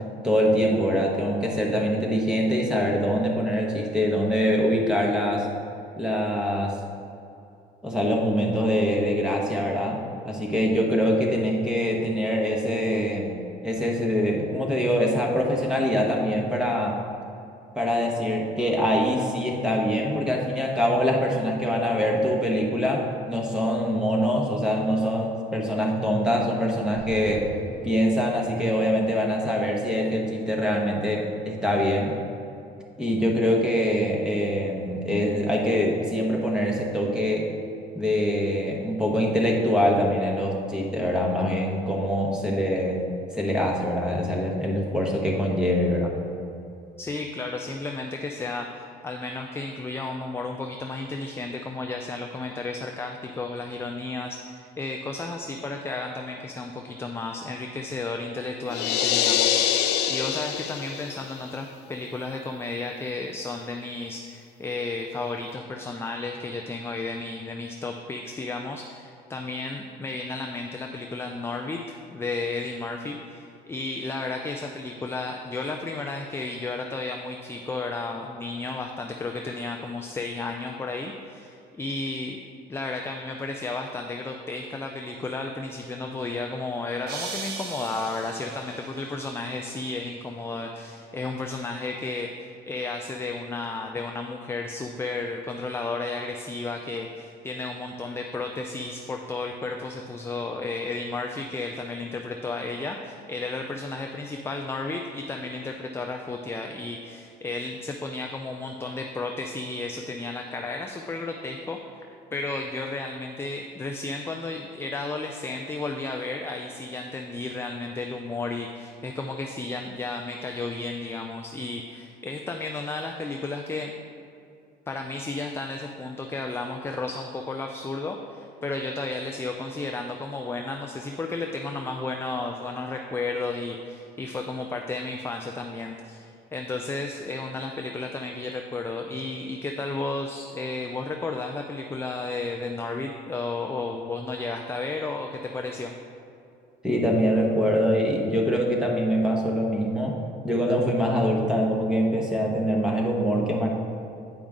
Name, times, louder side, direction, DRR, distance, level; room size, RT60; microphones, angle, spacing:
voice 1, 0.2-5.5 6.0-6.8 7.8-10.0 10.2-13.3 13.6-17.0 17.7-27.5 27.8-32.1 33.0-37.5 37.9-43.0 43.3-46.1 146.8-150.1 150.4-153.7, equal, 5° right, -1 dB, 1.2 m, -24 dB
sound 1, 26.9-28.9, equal, 40° right, 1.1 m, -39 dB
voice 2, 47.0-82.4 82.7-92.4 92.7-112.0 112.3-123.9 124.9-145.9, left 3 dB, 15° left, 2 dB, 0.4 m, -33 dB
sound 2, 58.7-61.2, left 10 dB, 80° left, 0.5 m, -24 dB
sound 3, 87.1-89.2, right 4 dB, 70° right, 0.9 m, -37 dB
8.9 x 5.0 x 3.6 m, 2.5 s
cardioid pair, 110°, 17 cm